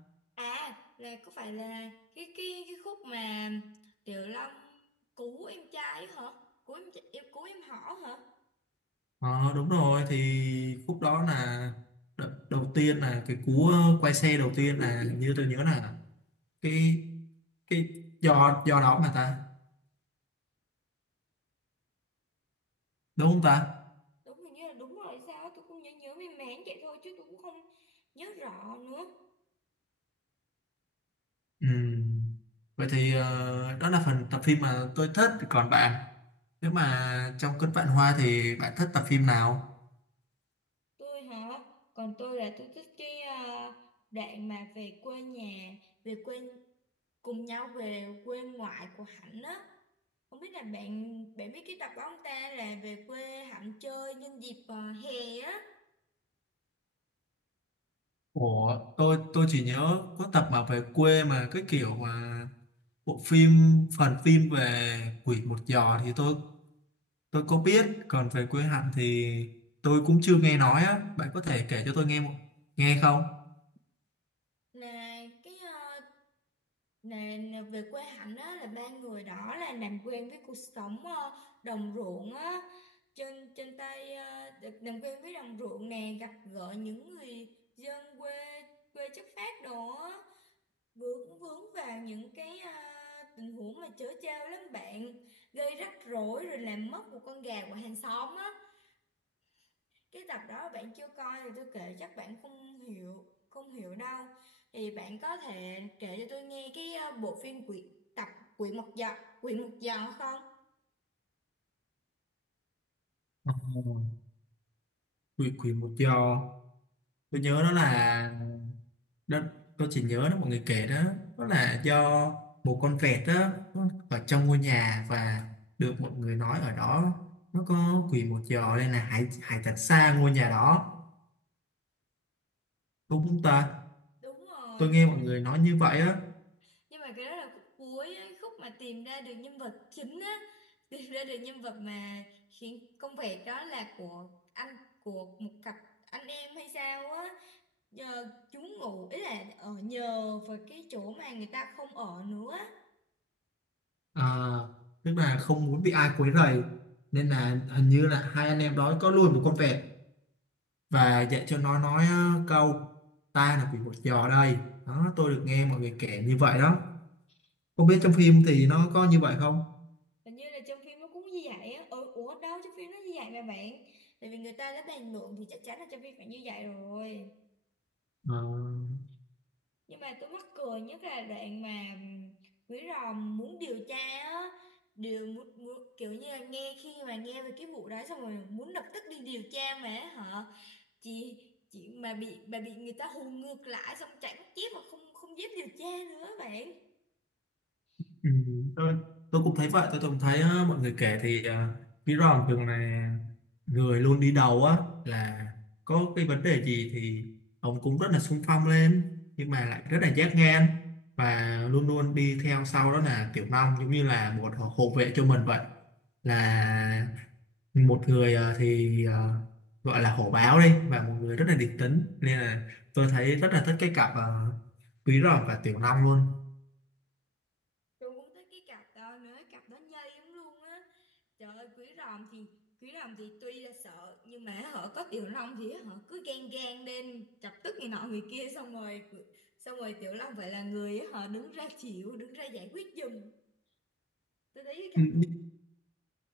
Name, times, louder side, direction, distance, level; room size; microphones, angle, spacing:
voice 1, 0.4-4.9 5.2-6.4 6.7-8.2 23.3-23.6 24.3-29.1 41.0-41.7 42.0-43.8 44.1-46.6 47.2-49.7 50.3-55.7 74.7-76.1 77.0-87.5 87.8-90.5 91.0-98.9 100.1-103.3 103.5-107.9 108.2-110.5 134.2-135.2 136.6-145.8 146.1-147.6 147.9-152.7 170.3-177.3 179.9-182.4 182.7-196.8 228.0-230.8 231.4-232.6 232.8-243.3 244.5-245.2, left 1 dB, 40° left, 2.1 m, -42 dB
voice 2, 9.2-11.8 12.2-15.9 16.6-17.0 17.7-17.9 18.2-19.4 23.2-23.7 31.6-32.3 32.8-36.1 36.6-39.6 58.3-62.5 63.1-66.4 67.3-69.5 69.8-72.4 72.8-73.3 113.4-114.1 115.4-116.5 117.3-118.7 119.3-119.5 119.8-125.5 125.8-127.2 127.5-130.9 133.1-133.8 134.8-136.2 154.2-154.7 155.0-156.7 157.1-159.9 160.9-162.9 163.3-166.9 167.8-169.7 178.2-179.1 198.2-199.0 199.3-201.8 202.1-203.3 203.7-205.5 205.9-207.3 207.6-209.1 209.4-210.8 211.2-215.7 216.2-217.2 217.7-219.4 219.8-224.6 225.1-226.4 245.0-245.2, left 2 dB, 65° left, 1.2 m, -25 dB
22.5 x 16.0 x 9.2 m
head